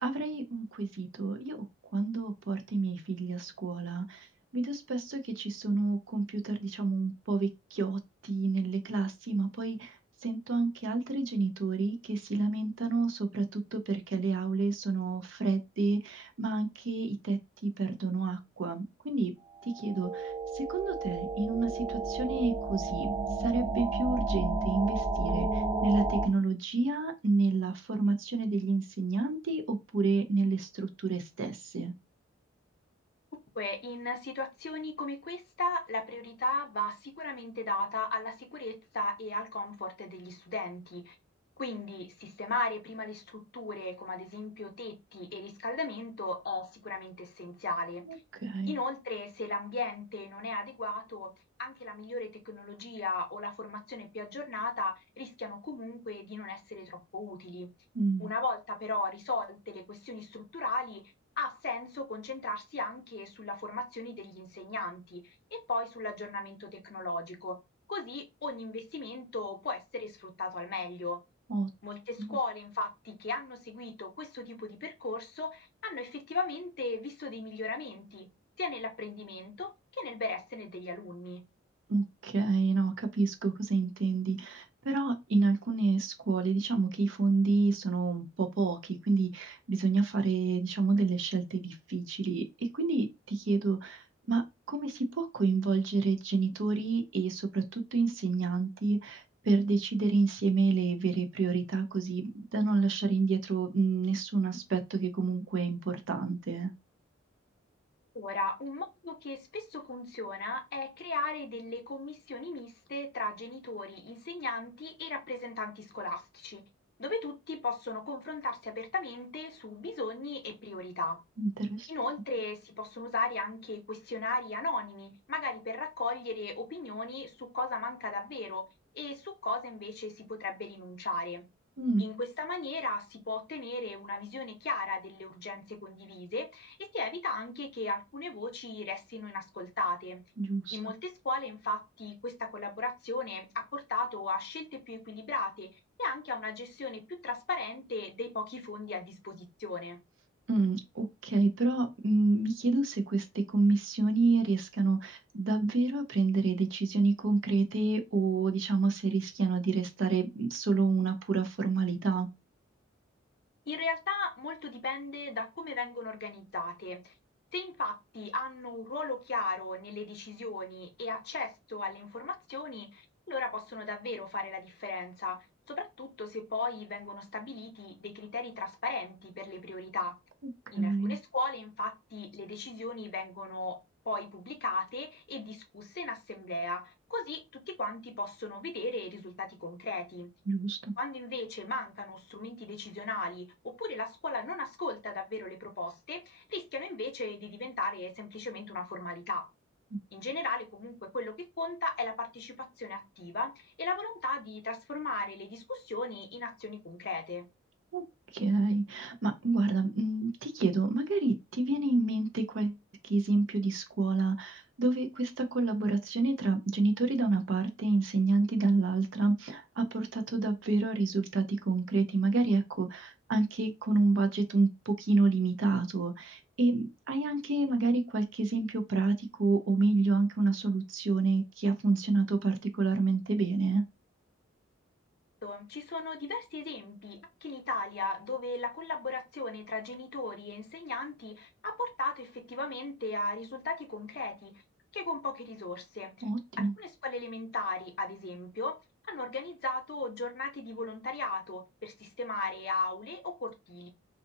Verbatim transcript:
Avrei un quesito. Io quando porto i miei figli a scuola vedo spesso che ci sono computer, diciamo, un po' vecchiotti nelle classi, ma poi sento anche altri genitori che si lamentano soprattutto perché le aule sono fredde, ma anche i tetti perdono acqua. Quindi ti chiedo, secondo te in una situazione così sarebbe più urgente investire nella tecnologia, nella formazione degli insegnanti oppure nelle strutture stesse? Dunque, in situazioni come questa, la priorità va sicuramente data alla sicurezza e al comfort degli studenti. Quindi sistemare prima le strutture, come ad esempio tetti e riscaldamento, è sicuramente essenziale. Okay, Inoltre, se l'ambiente non è adeguato, anche la migliore tecnologia o la formazione più aggiornata rischiano comunque di non essere troppo utili. mh, Una volta però risolte le questioni strutturali, ha senso concentrarsi anche sulla formazione degli insegnanti e poi sull'aggiornamento tecnologico, così ogni investimento può essere sfruttato al meglio. Molte ottimo. scuole, infatti, che hanno seguito questo tipo di percorso hanno effettivamente visto dei miglioramenti, sia nell'apprendimento che nel benessere degli alunni. Okay, no, capisco cosa intendi. Però in alcune scuole diciamo che i fondi sono un po' pochi, quindi bisogna fare, diciamo, delle scelte difficili. E quindi ti chiedo, ma come si può coinvolgere genitori e soprattutto insegnanti per decidere insieme le vere priorità, così da non lasciare indietro, mhmm, nessun aspetto che comunque è importante? Ora, un modo che spesso funziona è creare delle commissioni miste tra genitori, insegnanti e rappresentanti scolastici, dove tutti possono confrontarsi apertamente su bisogni e priorità. Interessante. Inoltre si possono usare anche questionari anonimi, magari per raccogliere opinioni su cosa manca davvero e su cosa invece si potrebbe rinunciare. Mh. In questa maniera si può ottenere una visione chiara delle urgenze condivise e si evita anche che alcune voci restino inascoltate. In Giusto. molte scuole, infatti, questa collaborazione ha portato a scelte più equilibrate e anche a una gestione più trasparente dei pochi fondi a disposizione. Mh, okay, però, mhmm, mi chiedo se queste commissioni riescano davvero a prendere decisioni concrete o diciamo se rischiano di restare, mhmm, solo una pura formalità. In realtà molto dipende da come vengono organizzate. Se infatti hanno un ruolo chiaro nelle decisioni e accesso alle informazioni, allora possono davvero fare la differenza, soprattutto se poi vengono stabiliti dei criteri trasparenti per le priorità. In alcune Okay. scuole, infatti, le decisioni vengono poi pubblicate e discusse in assemblea, così tutti quanti possono vedere i risultati concreti. Giusto. Quando invece mancano strumenti decisionali oppure la scuola non ascolta davvero le proposte, rischiano invece di diventare semplicemente una formalità. In generale, comunque, quello che conta è la partecipazione attiva e la volontà di trasformare le discussioni in azioni concrete. Okay, ma guarda, mhmm, ti chiedo, magari ti viene in mente qualche esempio di scuola dove questa collaborazione tra genitori da una parte e insegnanti dall'altra ha portato davvero a risultati concreti, magari ecco, anche con un budget un pochino limitato. E hai anche magari qualche esempio pratico o meglio anche una soluzione che ha funzionato particolarmente bene? Ci sono diversi esempi, anche in Italia, dove la collaborazione tra genitori e insegnanti ha portato effettivamente a risultati concreti, anche con poche risorse. Ottimo. Alcune scuole elementari, ad esempio, hanno organizzato giornate di volontariato per sistemare aule o cortili.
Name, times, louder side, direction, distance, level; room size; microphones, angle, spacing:
voice 1, 0.0-1.6 1.9-4.3 4.5-10.0 10.2-19.3 19.8-23.1 23.4-31.9 48.1-48.2 48.4-48.8 57.9-58.3 71.5-71.7 72.2-72.3 81.9-94.4 94.7-106.7 121.4-121.9 131.8-132.0 140.4-140.8 150.5-162.3 180.7-181.2 190.5-190.9 199.9-200.0 207.9-208.0 208.3-212.7 213.0-233.8 246.2-246.7, right 3 dB, 75° right, 0.5 m, -29 dB
sound 1, 19.6-26.3, right 3 dB, 25° right, 0.6 m, -32 dB
voice 2, 33.5-41.1 41.6-48.1 48.7-51.3 51.6-57.7 58.2-61.0 61.4-67.6 67.9-71.2 71.8-78.3 78.6-81.4 108.1-116.7 117.0-121.2 121.9-128.7 128.9-131.5 132.0-140.2 140.7-145.7 146.0-150.0 163.7-167.1 167.5-180.2 180.7-183.8 184.1-190.3 191.0-199.5 200.1-207.5 235.4-244.6 244.9-246.2 246.6-248.8 249.1-253.9, left 3 dB, 55° left, 0.6 m, -36 dB
2.6 x 2.4 x 2.5 m
head